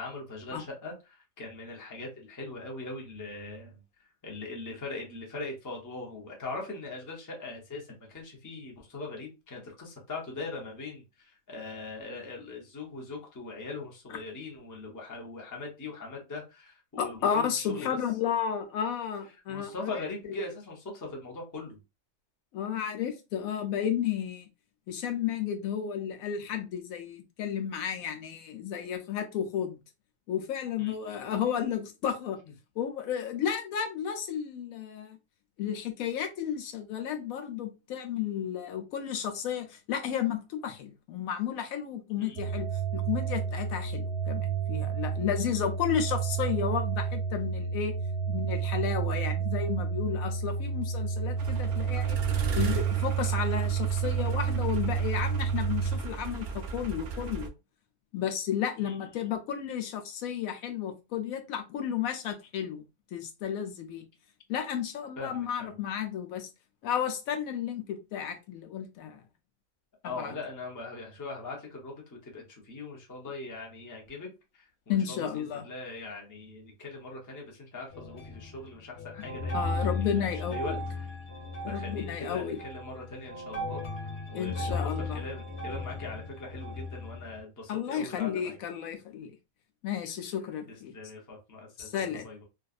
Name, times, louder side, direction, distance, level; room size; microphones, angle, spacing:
voice 1, 0.0-3.8 4.2-18.0 19.5-21.8 30.8-30.9 42.1-42.5 58.8-59.0 65.2-65.7 70.0-74.3 74.5-80.8 81.7-83.8 84.3-88.6 90.9-92.4, left 3 dB, 20° left, 0.5 m, -41 dB
voice 2, 17.0-19.7 20.2-20.3 22.5-24.5 24.9-29.8 30.3-32.4 32.8-35.2 35.6-42.7 42.9-47.9 48.3-52.2 52.5-57.5 58.1-62.8 63.1-64.1 64.5-66.5 66.8-69.2 70.0-70.3 74.9-75.6 79.5-80.8 81.6-82.6 84.3-85.2 87.7-89.4 89.8-90.9 91.8-92.3, left 8 dB, 85° left, 1.0 m, -32 dB
sound 1, 42.4-56.0, right 7 dB, 60° right, 0.7 m, -30 dB
sound 2, 51.4-57.5, right 4 dB, 85° right, 0.4 m, -36 dB
sound 3, 77.9-78.7 78.9-87.4, left 2 dB, 55° left, 1.0 m, -36 dB
2.5 x 2.4 x 2.3 m
omnidirectional pair, 1.4 m